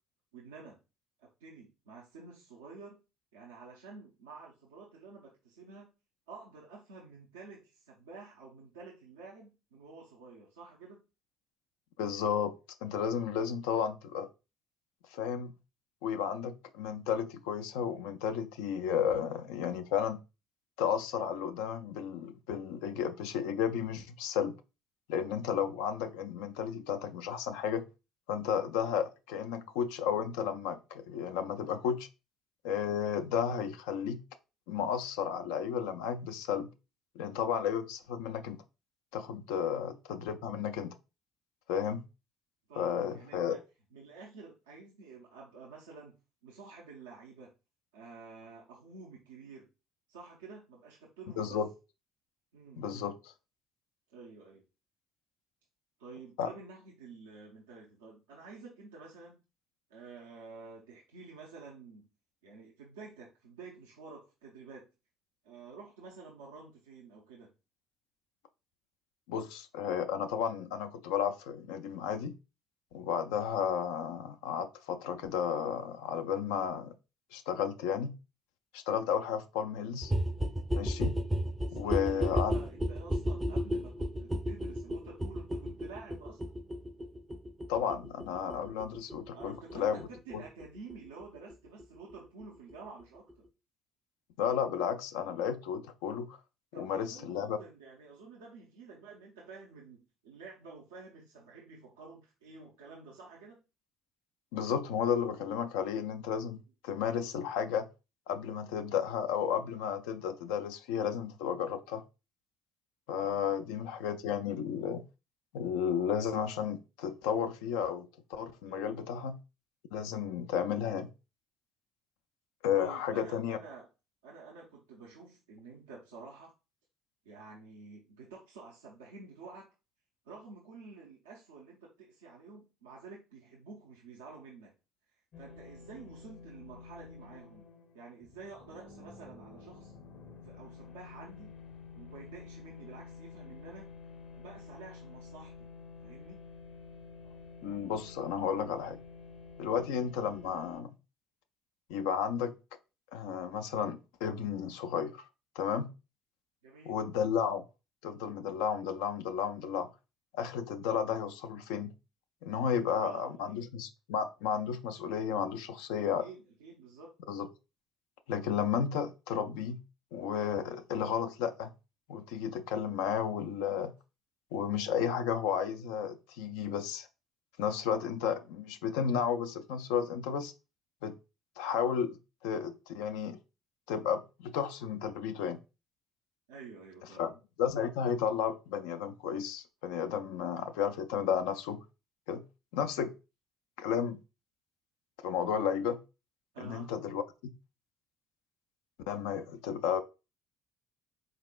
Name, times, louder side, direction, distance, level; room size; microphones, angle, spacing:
voice 1, 0.3-0.8 1.2-3.0 3.3-5.9 6.3-11.0 39.6-39.8 42.7-43.6 43.9-46.1 46.4-47.5 47.9-49.7 50.1-51.6 52.5-52.8 54.1-54.6 56.0-59.4 59.9-62.1 62.4-64.9 65.4-67.5 81.7-86.4 89.3-93.5 96.7-103.6 113.1-113.6 118.6-119.0 122.7-123.9 124.2-126.5 127.2-129.7 130.2-134.7 135.4-137.7 137.9-139.9 140.4-141.5 141.9-143.9 144.3-145.7 146.0-146.5 149.6-149.9 156.6-156.9 162.7-163.7 166.2-167.1 186.5-187.3 196.5-196.9, right 4 dB, 80° right, 0.7 m, -50 dB
voice 2, 12.0-12.5 12.8-14.3 15.1-15.5 16.0-20.2 20.8-24.5 25.1-27.9 28.3-32.1 32.6-34.2 34.7-36.7 37.2-38.6 39.1-41.0 41.7-42.0 42.8-43.6 51.4-51.7 52.8-53.3 56.4-56.5 69.3-72.3 72.9-76.9 77.3-78.1 78.7-80.1 80.7-81.1 81.7-82.5 87.7-90.0 90.3-90.4 94.4-96.4 96.7-97.6 104.5-107.9 108.3-112.0 113.1-115.0 115.5-119.4 119.9-121.1 122.6-123.6 147.6-149.0 149.6-150.9 151.9-152.6 153.1-155.2 155.6-155.9 156.9-157.6 158.0-159.9 160.3-161.9 162.4-166.3 167.3-167.5 168.3-169.8 170.1-171.7 172.1-173.9 174.5-177.1 177.6-180.5 181.0-181.1 181.6-182.2 182.4-183.4 183.9-185.6 187.2-187.3 187.6-191.8 192.3-192.4 192.7-193.1 193.8-194.2 195.2-196.0 196.6-197.2 199.1-200.0, left 8 dB, 75° left, 0.3 m, -33 dB
sound 1, 80.0-91.5 91.8-91.9 92.1-92.2 92.4-92.5 92.7-92.8 93.0-93.1 93.3-93.4, equal, 15° right, 0.5 m, -34 dB
sound 2, 135.3-150.8, left 5 dB, 55° left, 0.7 m, -50 dB
4.2 x 3.8 x 2.3 m
hypercardioid pair, 55°, 0 cm